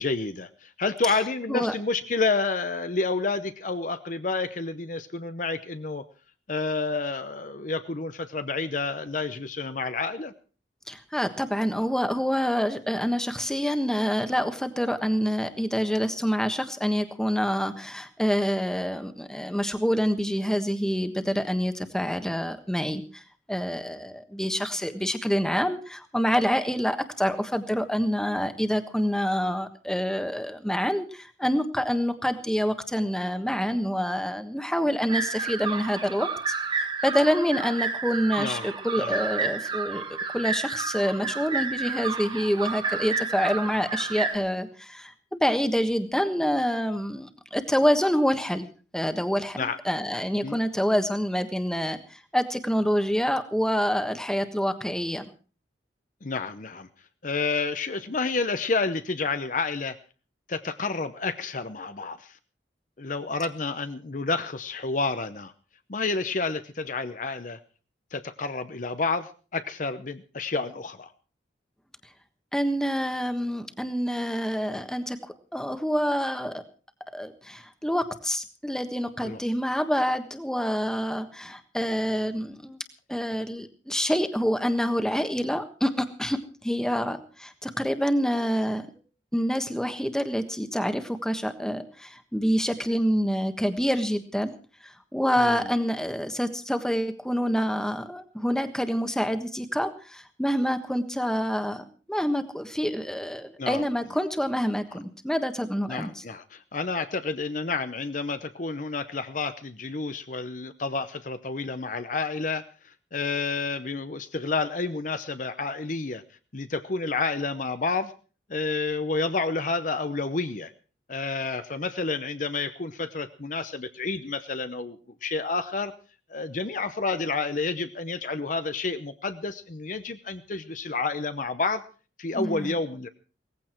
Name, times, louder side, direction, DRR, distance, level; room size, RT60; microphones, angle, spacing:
voice 1, 0.0-6.0 6.5-10.3 38.4-38.7 39.0-39.2 49.6-49.8 50.4-50.6 56.2-56.9 57.2-60.0 60.5-62.4 63.0-65.5 65.9-67.6 68.1-71.1 79.2-79.4 95.4-95.7 103.6-103.9 105.9-116.2 116.5-118.1 118.5-120.7 121.1-125.9 126.3-131.8 132.2-133.1, left 3 dB, 45° left, 10 dB, 0.8 m, -29 dB
voice 2, 10.9-36.5 37.0-45.1 45.4-48.7 48.9-55.3 72.5-76.6 77.1-82.8 83.1-88.9 89.3-94.5 94.8-106.2 132.3-132.7, equal, 5° left, 9 dB, 1.3 m, -27 dB
sound 1, 35.1-44.4, right 4 dB, 25° right, 1.3 m, -30 dB
18.0 x 15.0 x 4.5 m, 0.38 s
head